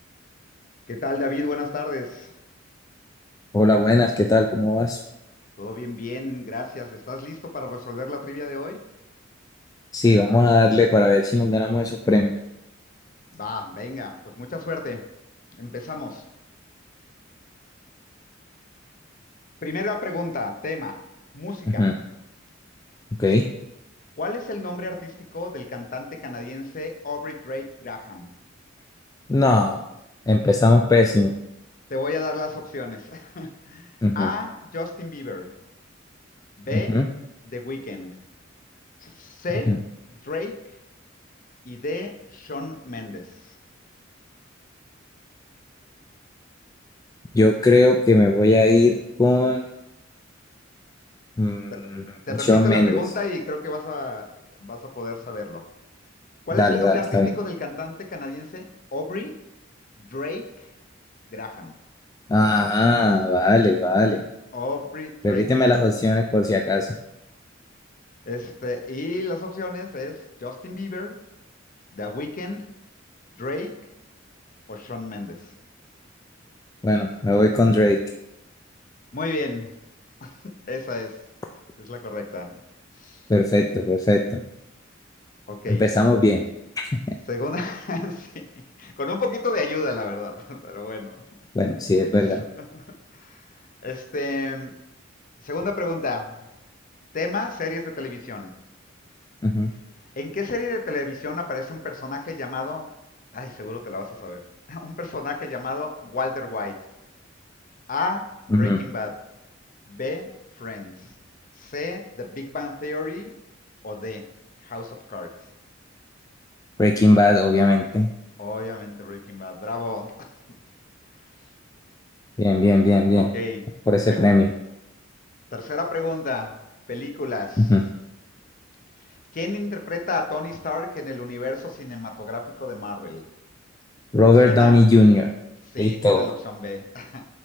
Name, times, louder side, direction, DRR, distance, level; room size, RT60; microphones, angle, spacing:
voice 1, 0.9-2.3 5.6-8.8 13.3-15.1 15.5-16.2 19.6-21.0 21.3-21.9 24.2-28.3 31.9-35.5 36.6-37.0 37.4-38.1 39.0-39.8 40.2-40.6 41.6-43.3 51.7-51.8 52.3-54.3 54.6-55.6 56.5-59.3 60.0-60.7 61.3-61.7 64.5-65.8 68.2-71.2 71.9-72.6 73.3-73.8 74.7-75.5 79.1-79.7 80.2-80.4 80.7-81.2 81.8-82.6 83.0-83.2 85.5-85.8 87.3-88.3 88.8-91.1 92.6-92.8 93.1-93.4 93.8-94.7 95.4-96.4 97.1-98.5 100.2-103.0 103.3-104.4 104.7-106.9 107.9-109.2 109.9-110.3 110.6-111.1 111.6-113.3 113.8-114.3 114.6-115.3 118.4-120.3 123.1-123.7 124.1-124.3 125.5-127.7 129.3-133.2 134.4-134.8 135.7-137.2, left 3 dB, 45° left, 5 dB, 0.7 m, -31 dB
voice 2, 3.5-5.0 9.9-12.3 21.7-21.9 23.2-23.4 29.3-29.8 30.3-31.3 34.0-34.3 36.7-37.1 39.7-39.8 47.3-49.7 51.4-52.0 52.4-53.0 56.6-57.3 62.3-64.2 65.2-66.9 76.8-78.0 83.3-84.4 85.7-86.4 87.1-87.2 91.5-92.4 99.4-99.7 108.5-108.8 116.8-118.1 122.4-123.3 123.9-124.5 127.6-127.8 134.1-135.3 135.8-136.3, left 2 dB, 20° left, 3 dB, 0.3 m, -18 dB
7.6 x 3.3 x 4.3 m, 0.88 s
head